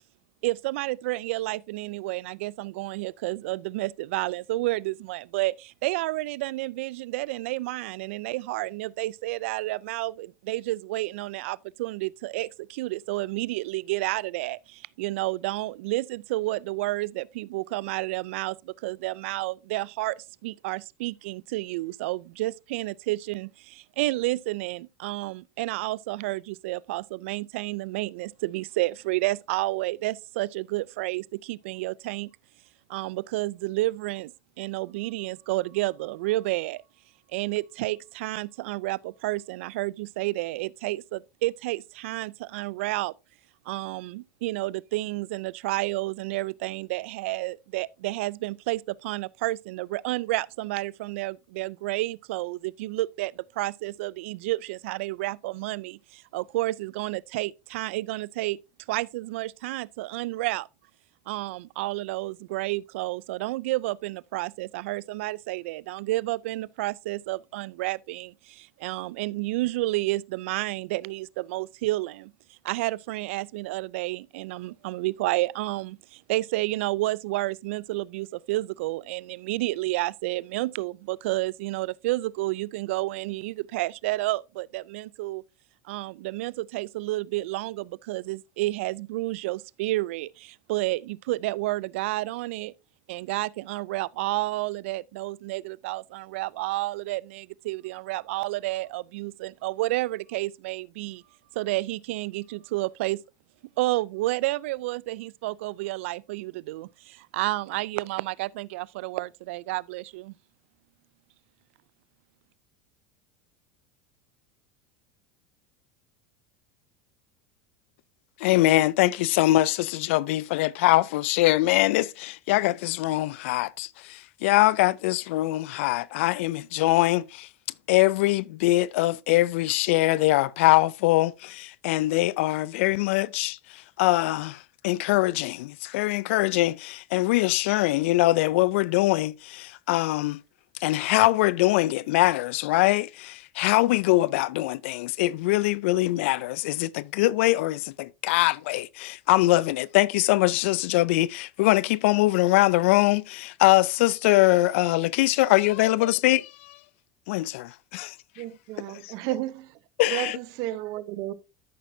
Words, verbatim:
if somebody threatened your life in any way, and I guess I'm going here because of domestic violence, so we're this month, but they already done envisioned that in their mind and in their heart. And if they say it out of their mouth, they just waiting on the opportunity to execute it. So immediately get out of that. You know, don't listen to what the words that people come out of their mouths, because their mouth, their hearts speak are speaking to you. So just paying attention and listening. Um, and I also heard you say, Apostle, maintain the maintenance to be set free. That's always, that's such a good phrase to keep in your tank, um, because deliverance and obedience go together real bad. And it takes time to unwrap a person. I heard you say that. It takes a, it takes time to unwrap, um, you know, the things and the trials and everything that has that that has been placed upon a person, to re- unwrap somebody from their their grave clothes. If you looked at the process of the Egyptians, how they wrap a mummy, of course, it's going to take time. It's going to take twice as much time to unwrap um all of those grave clothes. So don't give up in the process. I heard somebody say that. Don't give up in the process of unwrapping. Um and usually it's the mind that needs the most healing. I had a friend ask me the other day, and I'm I'm gonna be quiet. Um they said, you know, what's worse, mental abuse or physical? And immediately I said mental, because you know the physical you can go in, you, you could patch that up, but that mental um the mental takes a little bit longer, because it's, it has bruised your spirit. But you put that word of God on it, and God can unwrap all of that, those negative thoughts, unwrap all of that negativity, unwrap all of that abuse, and or whatever the case may be, so that He can get you to a place of whatever it was that He spoke over your life for you to do. Um, I yield my mic. I thank y'all for the word today. God bless you. Amen. Thank you so much, Sister Joe B, for that powerful share. Man, this y'all got this room hot. Y'all got this room hot. I am enjoying every bit of every share. They are powerful, and they are very much uh, encouraging. It's very encouraging and reassuring, you know, that what we're doing um, and how we're doing it matters, right? How we go about doing things, it really, really matters. Is it the good way or is it the God way? I'm loving it. Thank you so much, Sister Joe B. We're going to keep on moving around the room. Uh, Sister uh, Lakeisha, are you available to speak? Winter. Yes, ma'am. Blessings to everyone.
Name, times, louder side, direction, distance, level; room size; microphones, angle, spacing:
voice 1, 0.4-32.3 32.9-34.3 34.6-36.8 37.3-43.1 43.7-58.6 58.9-60.7 61.3-85.4 85.9-92.7 93.1-101.2 101.6-103.2 103.8-110.3, right 19 dB, 80° right, 0.4 m, -30 dB
voice 2, 118.4-127.5 127.9-140.4 140.8-156.8 157.3-158.1 159.0-159.1 160.0-160.4, left 17 dB, 75° left, 0.4 m, -23 dB
voice 3, 158.4-159.8 160.1-161.3, right 16 dB, 60° right, 0.8 m, -32 dB
13.5 x 5.9 x 2.7 m
supercardioid pair, 105°, 7 cm